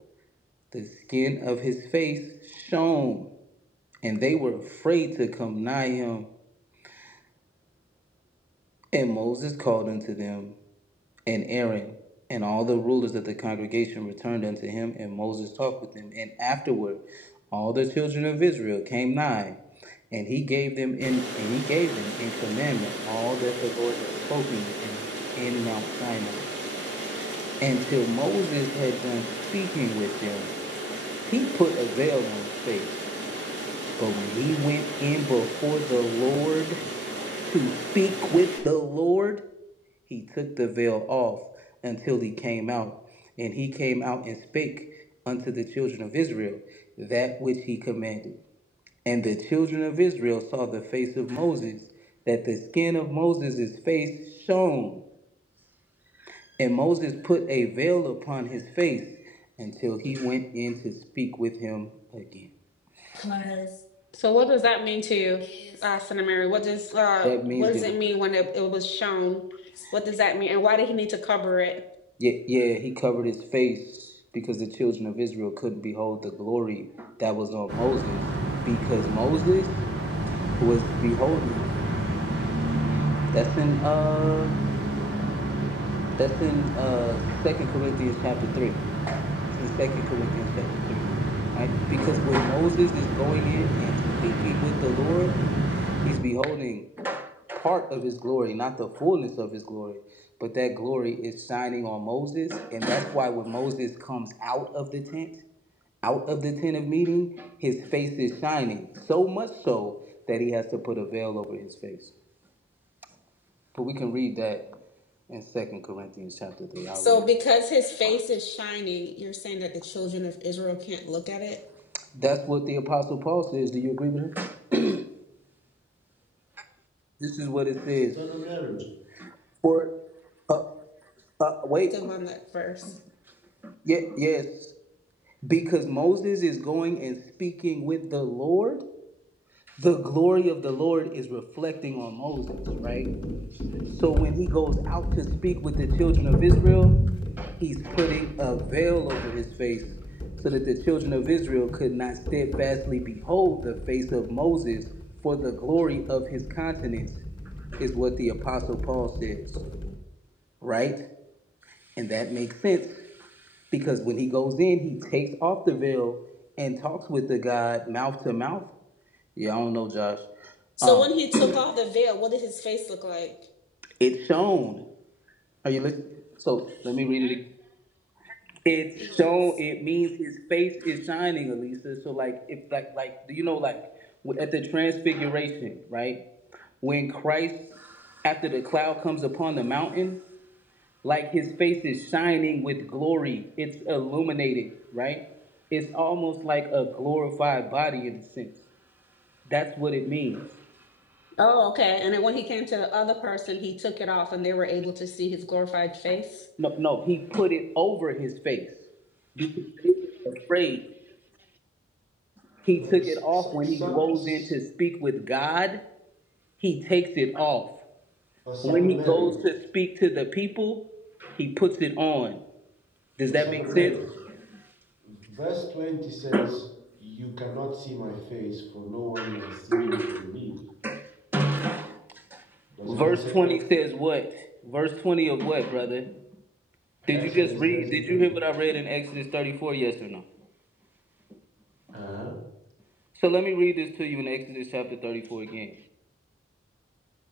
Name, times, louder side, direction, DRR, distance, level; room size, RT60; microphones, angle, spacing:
voice 1, 0.7-2.2 2.5-3.2 4.0-6.2 8.9-10.5 11.3-11.9 12.3-16.9 17.5-19.5 20.1-25.0 25.4-26.4 27.6-29.2 29.5-30.5 31.3-32.9 34.0-36.8 37.5-39.4 40.1-41.4 41.8-42.9 43.4-44.7 45.3-46.6 47.0-48.3 49.1-51.8 52.3-54.1 54.5-54.9 56.6-59.0 59.6-61.9 62.1-62.4 67.2-67.9 72.2-73.8 74.3-76.9 77.2-78.2 78.7-79.7 80.6-81.6 83.3-84.5 86.2-88.7 89.1-89.3 89.6-91.0 91.5-94.0 94.2-95.3 96.1-100.0 100.4-105.3 106.0-109.9 110.3-112.0 113.8-114.6 115.3-117.2 118.0-118.1 122.2-125.0 127.2-128.1 129.2-129.3 129.6-129.9 130.5-130.6 131.4-131.9 132.8-132.9 133.9-134.4 135.5-138.8 139.8-142.4 142.8-143.1 144.0-146.9 147.4-149.8 150.4-154.8 155.2-157.1 157.7-159.4 160.6-161.0 162.0-162.8 163.7-166.2 166.6-168.6 169.4-170.2 170.8-171.1 171.3-171.6 174.0-174.8 175.6-176.0 176.5-177.4 178.7-182.3 182.7-183.7 184.2-186.2 186.8-187.6 188.2-190.2 191.0-194.7 194.9-195.2 195.7-198.5 199.5-200.5 206.6-208.6 209.4-209.5 209.8-210.0 210.3-210.8 212.7-215.8 216.6-217.6 218.6-220.8 221.2-222.4 223.2-224.0 226.3-226.5 229.2-230.2 230.8-231.0 231.3-231.9 232.9-234.3 234.7-236.1 237.1-240.2 243.2-245.7, right 1 dB, 10° right, 8 dB, 0.5 m, -26 dB
sound 1, 21.0-38.6, right 1 dB, 80° right, 2.6 m, -33 dB
voice 2, 63.1-63.7 64.1-67.3 67.6-69.4 69.8-71.8 116.9-121.6 131.9-132.9 170.8-173.3 179.0-179.1 201.4-206.4, left 4 dB, 60° left, 7 dB, 0.4 m, -25 dB
sound 2, 77.7-96.2, right 1 dB, 60° right, 1.7 m, -27 dB
voice 3, 128.1-128.8 212.8-214.5 218.5-219.3 223.3-224.0 225.0-226.6 227.0-230.5 232.8-233.5 237.1-238.3 241.9-242.3, equal, 40° right, 0 dB, 2.5 m, -33 dB
sound 3, 142.3-160.0, equal, 25° left, 0.9 m, -28 dB
8.8 x 4.8 x 6.1 m, 0.83 s
head